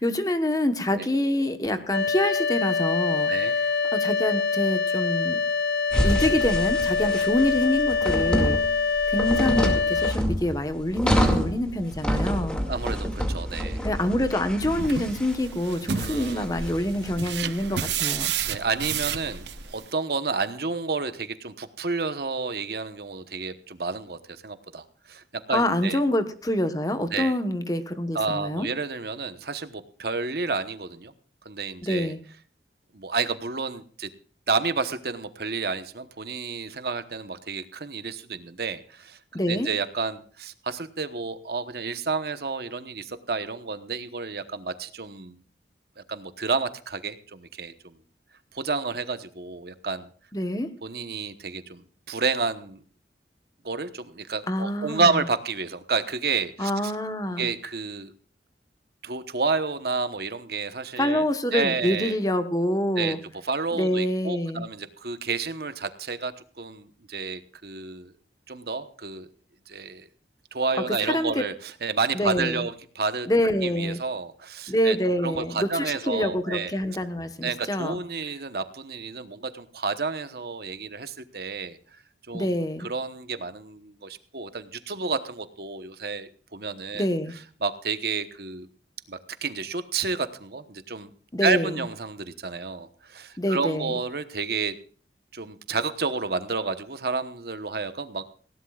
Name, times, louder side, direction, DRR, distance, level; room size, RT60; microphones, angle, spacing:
voice 1, 0.0-3.3 3.6-5.4 6.0-8.6 9.1-12.7 13.8-18.3 25.5-28.7 31.8-32.2 39.3-39.7 50.3-50.7 54.5-55.1 56.6-57.5 61.0-63.2 63.7-64.7 70.9-71.4 72.1-72.6 73.3-74.0 74.7-78.0 82.3-82.9 86.9-87.3 91.3-91.7 93.4-94.0, left 1 dB, 20° left, 9 dB, 1.1 m, -26 dB
sound 1, 1.9-10.1, left 5 dB, 70° left, 0.8 m, -25 dB
sound 2, 5.9-19.6, equal, 5° left, 2.2 m, -28 dB
voice 2, 12.7-13.8 16.0-16.4 18.5-26.0 27.1-27.4 28.1-31.1 31.4-32.1 32.9-34.1 34.5-39.2 39.5-45.4 46.1-47.9 48.5-50.1 50.8-52.8 53.6-56.9 57.4-58.1 59.0-61.2 61.5-62.1 63.0-63.2 63.4-66.3 66.6-68.1 68.5-69.3 69.7-70.1 70.5-73.3 73.6-75.0 75.2-76.7 77.4-81.8 82.3-87.1 87.6-88.7 89.1-91.1 91.4-94.7 95.3-98.2, right 4 dB, 60° right, 11 dB, 1.1 m, -30 dB
sound 3, 14.8-19.9, right 8 dB, 80° right, 0.9 m, -31 dB
19.0 x 17.0 x 2.4 m, 0.43 s
head